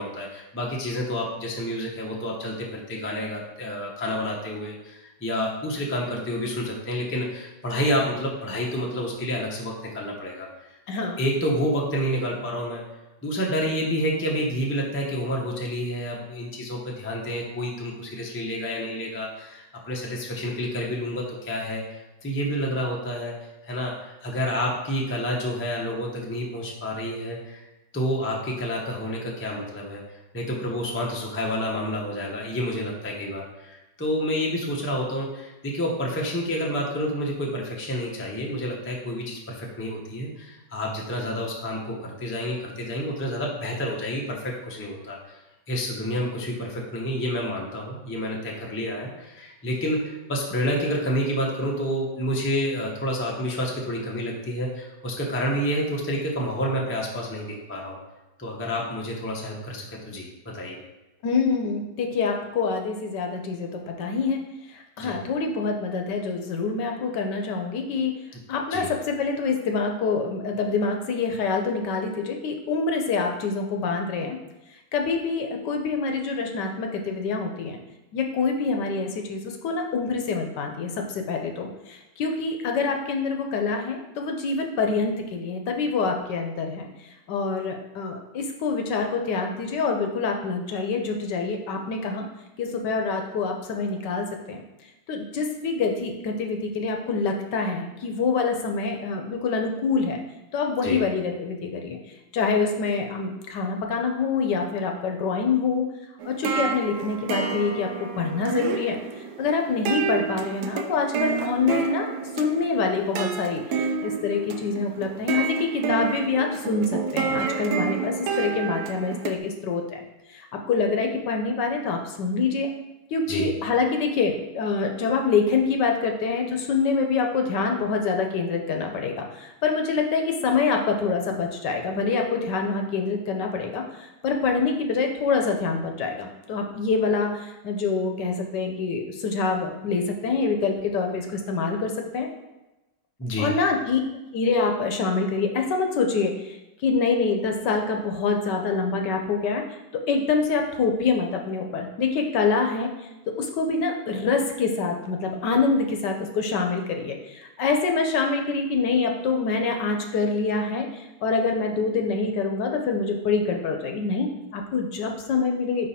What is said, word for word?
होता है। बाकी चीज़ें तो आप जैसे म्यूज़िक है वो तो आप चलते-फिरते गाने गाते अ, खाना बनाते हुए या दूसरे काम करते हुए भी सुन सकते हैं। लेकिन पढ़ाई आप मतलब पढ़ाई तो मतलब उसके लिए अलग से वक़्त निकालना पड़ेगा। तो हाँ। एक तो वो वक़्त नहीं निकाल पा रहा हूँ मैं। दूसरा डर ये भी है कि अब एक ये भी लगता है कि उम्र हो चली है, अब इन चीज़ों पे ध्यान दें, कोई तुमको सीरियसली लेगा या नहीं लेगा। अपने सैटिस्फैक्शन के लिए कर भी लूँगा तो क्या है? तो ये भी लग रहा होता है, है ना? अगर आपकी कला जो है लोगों तक नहीं पहुँच पा रही है, तो आपकी कला का होने का क्या मतलब है? नहीं तो फिर वो स्वार्थ सुखाय वाला मामला हो जाएगा, ये मुझे लगता है कई बार। तो मैं ये भी सोच रहा होता हूँ, देखिए और परफेक्शन की अगर बात करूँ तो मुझे कोई परफेक्शन नहीं चाहिए, मुझे लगता है कोई भी चीज़ परफेक्ट नहीं होती है। आप जितना ज़्यादा उस काम को करते जाएँगे, करते जाएँगे उतना ज़्यादा बेहतर हो जाएगी, परफेक्ट कुछ नहीं होता। इस दुनिया में कुछ भी परफेक्ट नहीं है, ये मैं मानता हूँ, ये मैंने तय कर लिया है। लेकिन बस प्रेरणा की अगर कमी की बात करूँ तो मुझे अ, थोड़ा-सा आत्मविश्वास की थोड़ी कमी लगती है। उसका कारण ये है कि उस तरीके का माहौल मैं अपने आस-पास नहीं देख पा रहा हूँ। तो अगर आप मुझे थोड़ा-सा हेल्प कर सकें तो जी, बताइए? हुँ, देखिए आपको आधे से ज़्यादा चीज़ें तो पता ही हैं। हाँ, जी। थोड़ी बहुत मदद है जो ज़रूर मैं आपको करना चाहूँगी कि आप ना जी। सबसे पहले तो इस दिमाग को मतलब दिमाग से ये ख़्याल तो निकाल ही दीजिए कि उम्र से आप चीज़ों को बाँध रहे हैं। कभी भी कोई भी हमारी जो रचनात्मक गतिविधियाँ होती हैं या कोई भी हमारी ऐसी चीज़ उसको ना उम्र से मत बाँधिए सबसे पहले तो। क्योंकि अगर आपके अंदर वो कला है तो वो जीवन पर्यंत के लिए है, तभी वो आपके अंदर है। और अ, इसको विचार को त्याग दीजिए और बिल्कुल आप लग जाइए, जुट जाइए। आपने कहा कि सुबह और रात को आप समय निकाल सकते हैं। तो जिस भी गति गतिविधि के लिए आपको लगता है कि वो वाला समय अ, बिल्कुल अनुकूल है, तो आप वही जी। वाली गतिविधि करिए। चाहे उसमें अम, खाना पकाना हो या फिर आपका ड्राइंग हो और चूँकि आपने लिखने की बात कही कि आपको पढ़ना ज़रूरी है, अगर आप नहीं पढ़ पा रहे हैं ना, तो आजकल ऑनलाइन ना सुनने वाली बहुत सारी इस तरह की चीज़ें उपलब्ध हैं। यहाँ तक कि किताबें भी आप सुन सकते हैं। आजकल हमारे पास इस तरह के माध्यम हैं, इस तरह के स्रोत हैं। आपको लग रहा है कि पढ़ नहीं पा रहे हैं, तो आप सुन लीजिए। क्योंकि जी। हालाँकि देखिए अ, जब आप लेखन की बात करते हैं, तो सुनने में भी आपको ध्यान बहुत ज़्यादा केंद्रित करना पड़ेगा। पर मुझे लगता है कि समय आपका थोड़ा-सा बच जाएगा। भले ही आपको ध्यान वहाँ केंद्रित करना पड़ेगा, पर पढ़ने की बजाय थोड़ा-सा ध्यान बच जाएगा। तो आप ये वाला जो कह सकते हैं कि सुझाव ले सकते हैं, ये विकल्प के तौर पे इसको इस्तेमाल कर सकते हैं। जी। और ना धीरे-धीरे आप शामिल करिए। ऐसा मत सोचिए कि नहीं-नहीं दस साल का बहुत ज़्यादा लंबा गैप हो गया है, तो एकदम से आप थोपिए मत अपने ऊपर। देखिए कला है, तो उसको भी ना रस के साथ मतलब आनंद के साथ उसको शामिल करिए। ऐसे मत शामिल करिए कि नहीं अब तो मैंने आज कर लिया है और अगर मैं दो दिन नहीं करूँगा तो फिर मुझे बड़ी गड़बड़ हो जाएगी। नहीं, आपको जब समय मिले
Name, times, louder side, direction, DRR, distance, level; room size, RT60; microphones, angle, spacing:
voice 1, 0.0-12.9 13.2-27.6 27.9-30.0 30.3-45.4 45.7-58.0 58.4-60.8 65.0-65.2 68.7-68.9 100.8-101.0 123.3-123.5 143.2-143.5, equal, 10° left, -2 dB, 0.5 m, -29 dB
voice 2, 10.9-11.2 61.2-64.4 64.7-68.1 68.5-74.4 74.9-77.8 78.1-92.2 92.6-94.6 95.1-100.2 100.5-102.0 102.3-105.9 106.2-107.9 108.2-120.0 120.3-122.7 123.1-142.3 143.4-144.0 144.3-152.9 153.3-165.9, left 4 dB, 70° left, 3 dB, 1.3 m, -26 dB
sound 1, 106.2-119.4, right 6 dB, 70° right, 1.0 m, -29 dB
5.4 x 4.8 x 4.2 m, 0.99 s
omnidirectional pair, 2.1 m